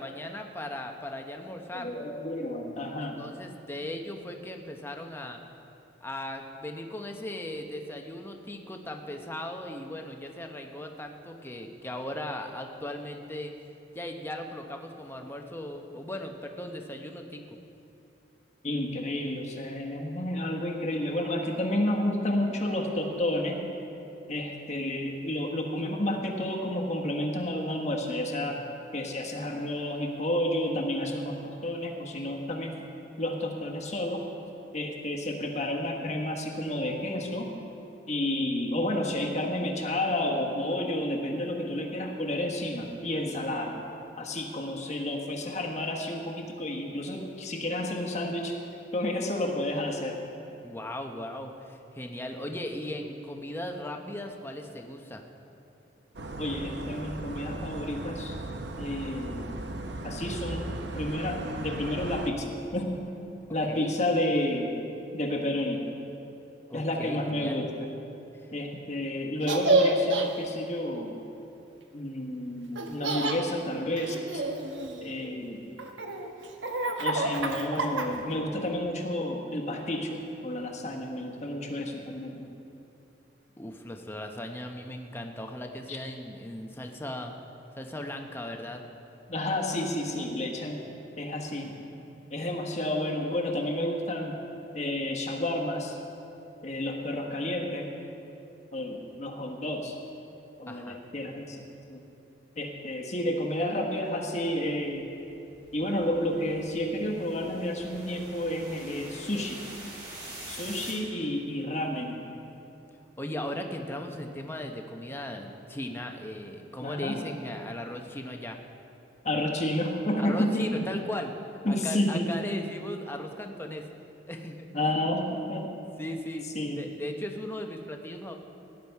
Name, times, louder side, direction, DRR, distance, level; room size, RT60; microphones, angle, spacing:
voice 1, 0.0-1.9 3.0-5.4 6.0-13.5 13.9-17.4 50.6-55.2 63.7-63.9 66.7-67.6 68.3-68.5 83.6-87.3 87.8-88.8 100.7-101.0 113.2-118.6 119.3-119.5 120.2-123.8 124.3-125.1 126.0-128.4, left 1 dB, 10° left, 3 dB, 0.9 m, -38 dB
voice 2, 1.7-3.2 18.6-23.6 24.3-28.6 28.9-32.8 33.2-34.2 34.7-37.5 38.1-43.8 44.2-48.6 48.9-50.2 56.4-58.3 58.8-59.6 60.0-63.0 63.5-64.7 65.1-65.9 66.7-67.9 68.5-71.2 71.9-74.4 75.0-75.7 77.0-82.5 85.9-86.0 89.3-90.9 91.2-91.8 92.3-94.4 94.7-96.0 96.6-97.9 98.7-100.0 100.6-101.6 101.9-102.0 102.6-105.1 105.7-109.6 110.5-112.2 116.8-117.1 119.2-120.7 121.6-122.3 124.7-125.7 126.5-126.8, left 1 dB, 40° left, 0 dB, 1.3 m, -31 dB
sound 1, 56.1-62.3, right 2 dB, 70° right, 0.9 m, -37 dB
Laughter, 69.4-70.3 72.8-73.4 74.0-75.2 75.8-78.4, right 2 dB, 85° right, 1.2 m, -28 dB
sound 2, 104.9-110.9, right 1 dB, 25° right, 3.6 m, -45 dB
17.5 x 10.5 x 4.7 m, 2.9 s
head